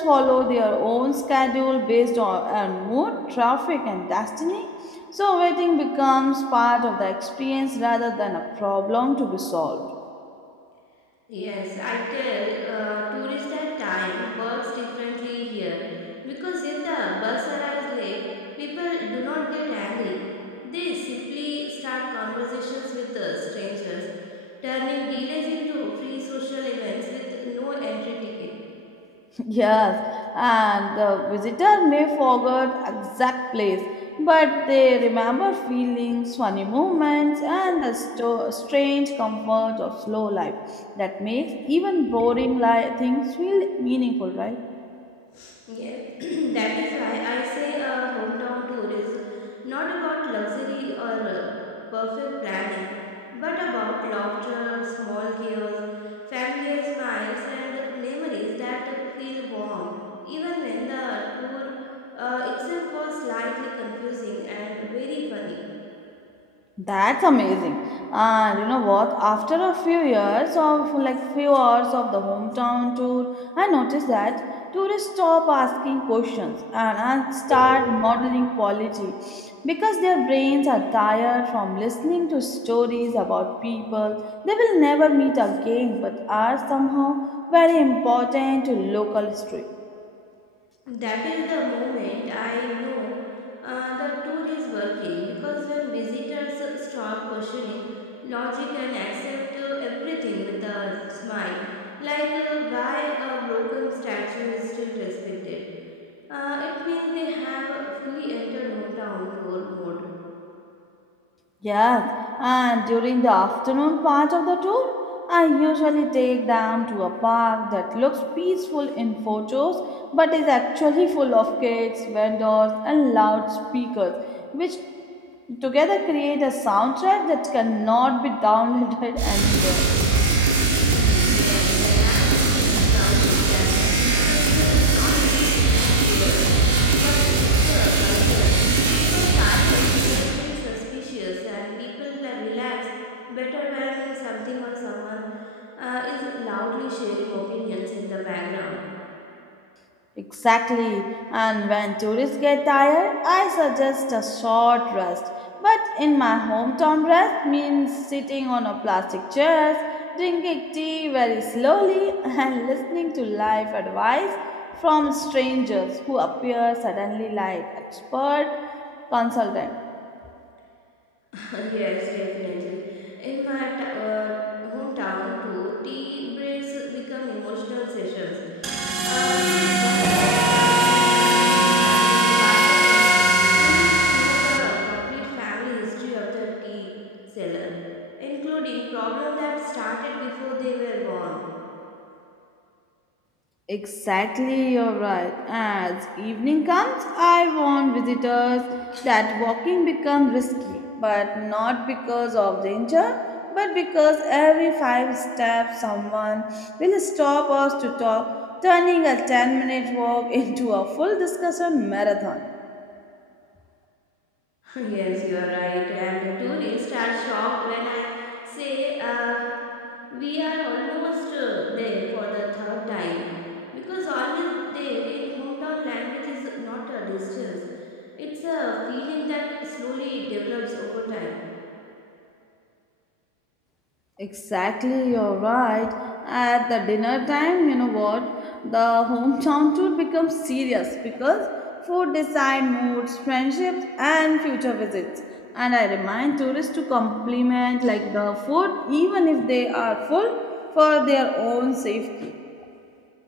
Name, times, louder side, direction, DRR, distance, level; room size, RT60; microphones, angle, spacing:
voice 1, 0.0-4.7 5.1-9.8 29.4-30.0 30.3-33.8 34.2-40.6 41.0-44.6 66.8-67.8 68.1-73.3 73.6-74.4 74.7-87.2 87.5-89.6 111.6-115.0 115.3-119.8 120.1-124.2 124.5-124.8 125.5-129.8 150.2-155.2 155.6-159.9 160.1-164.3 164.8-167.7 168.1-168.6 169.1-169.7 193.7-203.2 203.5-208.3 208.6-212.5 234.2-236.0 236.2-241.5 241.9-245.1 245.5-250.4 250.8-252.3, left 2 dB, 10° left, 7 dB, 0.5 m, -21 dB
voice 2, 11.3-18.2 18.6-20.2 20.6-24.1 24.3-28.5 45.3-51.5 51.9-52.9 53.3-59.9 60.2-61.8 62.1-65.6 77.5-78.0 90.9-93.3 93.6-97.9 98.2-101.7 102.0-105.6 106.3-110.1 130.9-136.5 136.9-138.5 138.9-142.9 143.3-145.4 145.8-148.8 164.7-164.8 171.3-183.2 183.6-186.9 187.3-187.7 188.2-191.5 214.6-219.5 220.1-223.3 223.7-227.6 228.2-231.5, left 2 dB, 45° left, -2 dB, 1.2 m, -28 dB
sound 1, 129.2-140.2, right 3 dB, 55° right, 1.9 m, -19 dB
sound 2, 178.6-184.6, right 1 dB, 20° right, 0.9 m, -18 dB
14.0 x 6.2 x 3.8 m, 2.7 s
figure-of-eight pair, 90°, 0 cm